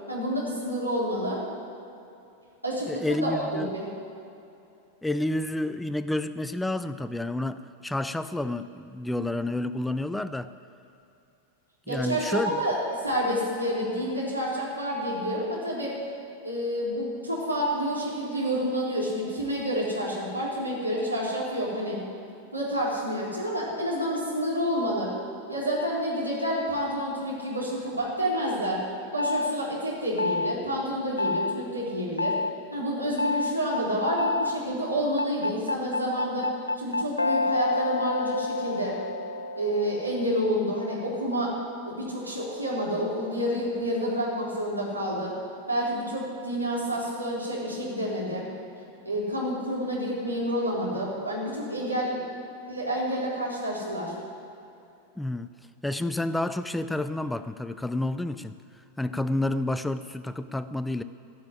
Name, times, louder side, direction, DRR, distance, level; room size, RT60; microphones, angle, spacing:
voice 1, 0.1-1.4 2.6-3.8 11.9-15.9 16.4-22.0 22.5-25.1 25.5-28.8 29.1-32.3 32.7-36.5 36.8-38.9 39.5-41.5 41.8-45.3 45.7-48.5 49.0-52.2 52.7-54.1, equal, 85° right, -6 dB, 3.8 m, -29 dB
voice 2, 2.9-3.7 5.0-10.5 11.9-12.5 55.2-55.5 55.8-58.5 59.0-61.0, left 1 dB, 5° left, 13 dB, 0.4 m, -29 dB
sound 1, 29.2-29.5 30.2-30.6 31.2-31.6 32.2-32.5 33.2-33.5 34.2-34.6 35.2-40.3, left 3 dB, 80° left, 0.4 m, -28 dB
15.0 x 6.7 x 10.0 m, 2.7 s
figure-of-eight pair, 90°, 0 cm